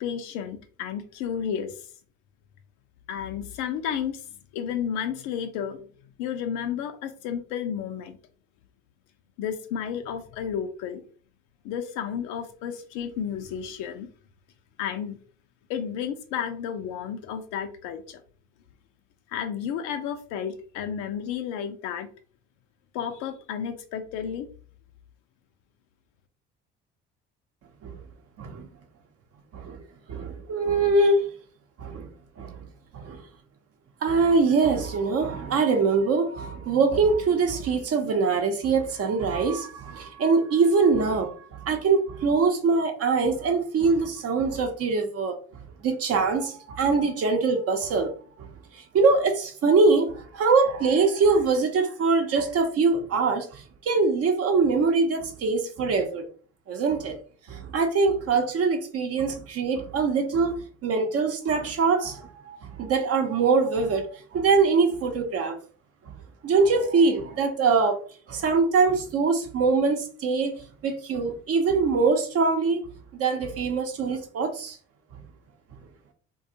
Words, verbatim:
patient, and curious. And sometimes, even months later, you remember a simple moment, the smile of a local, the sound of a street musician, and it brings back the warmth of that culture. Have you ever felt a memory like that pop up unexpectedly? Ah, yes, you know, I remember walking through the streets of Varanasi at sunrise, and even now I can close my eyes and feel the sounds of the river, the chants, and the gentle bustle. You know, it's funny how a place you visited for just a few hours can leave a memory that stays forever, isn't it? I think cultural experience create a little mental snapshots that are more vivid than any photograph. Don't you feel that uh, sometimes those moments stay with you even more strongly than the famous tourist spots?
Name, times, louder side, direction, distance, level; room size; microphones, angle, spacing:
voice 1, 0.0-1.9 3.1-4.2 4.5-5.8 6.2-8.2 9.4-11.0 11.6-14.1 14.8-15.2 15.7-18.2 19.3-22.1 22.9-24.5, left 8 dB, 75° left, 0.5 m, -32 dB
voice 2, 30.1-31.3 31.8-32.1 32.4-32.7 32.9-33.2 34.0-45.4 45.8-48.5 48.7-56.2 56.7-57.2 57.5-65.6 66.4-68.0 68.3-72.9 73.1-74.8, right 4 dB, 50° right, 0.7 m, -23 dB
2.4 x 2.3 x 2.7 m
supercardioid pair, 70°, 31 cm